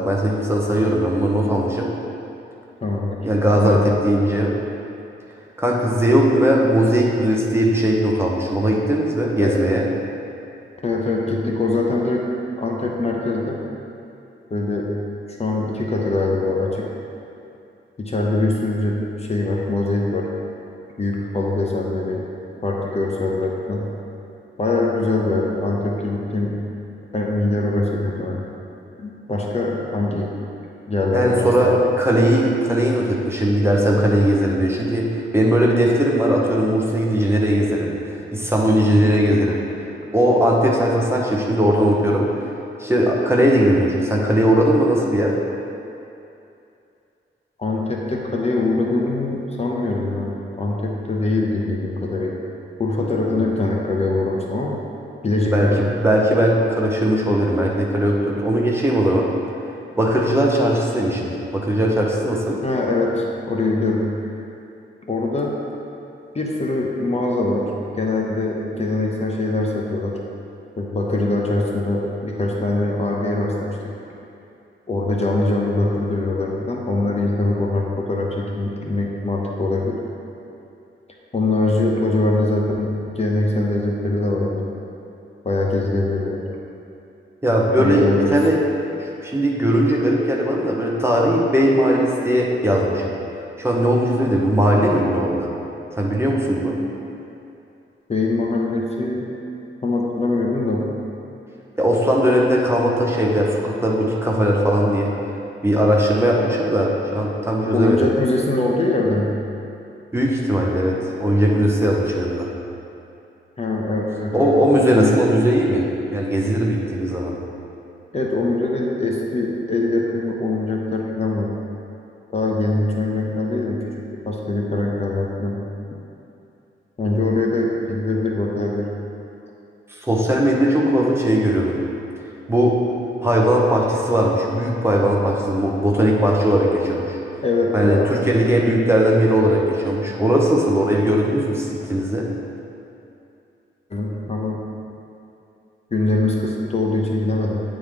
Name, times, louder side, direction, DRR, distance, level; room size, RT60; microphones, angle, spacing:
voice 1, 0.0-1.9 3.2-4.5 5.6-9.9 31.1-39.6 40.1-42.3 42.8-45.3 53.1-53.5 55.5-59.3 60.0-62.6 87.4-88.6 88.9-93.1 93.6-95.5 96.0-96.8 101.8-105.1 105.6-108.1 110.1-112.5 114.3-115.9 116.1-117.3 130.0-131.8 132.5-132.8 133.2-137.2 137.7-142.3, equal, 10° right, -2 dB, 0.8 m, -19 dB
voice 2, 2.8-3.2 3.6-3.8 9.4-9.6 10.8-12.2 12.6-13.6 14.5-14.9 15.4-16.8 18.0-20.3 21.0-22.3 22.6-23.9 24.6-26.6 27.1-28.4 29.0-30.3 30.9-31.8 38.9-39.1 47.6-50.3 50.6-52.4 52.8-54.8 55.2-56.0 62.6-64.1 65.1-65.6 66.3-67.6 67.9-70.2 70.8-73.9 74.9-79.9 81.3-84.7 85.4-86.4 87.7-88.3 98.1-99.3 99.8-100.9 106.3-106.4 107.7-109.4 113.6-114.5 114.9-115.2 118.1-121.5 122.3-123.9 124.2-125.6 127.0-128.8 137.4-138.1 143.9-144.7 145.9-147.6, left 2 dB, 35° left, -1 dB, 0.7 m, -22 dB
9.2 x 3.6 x 4.9 m, 2.7 s
wide cardioid pair, 125°, 20 cm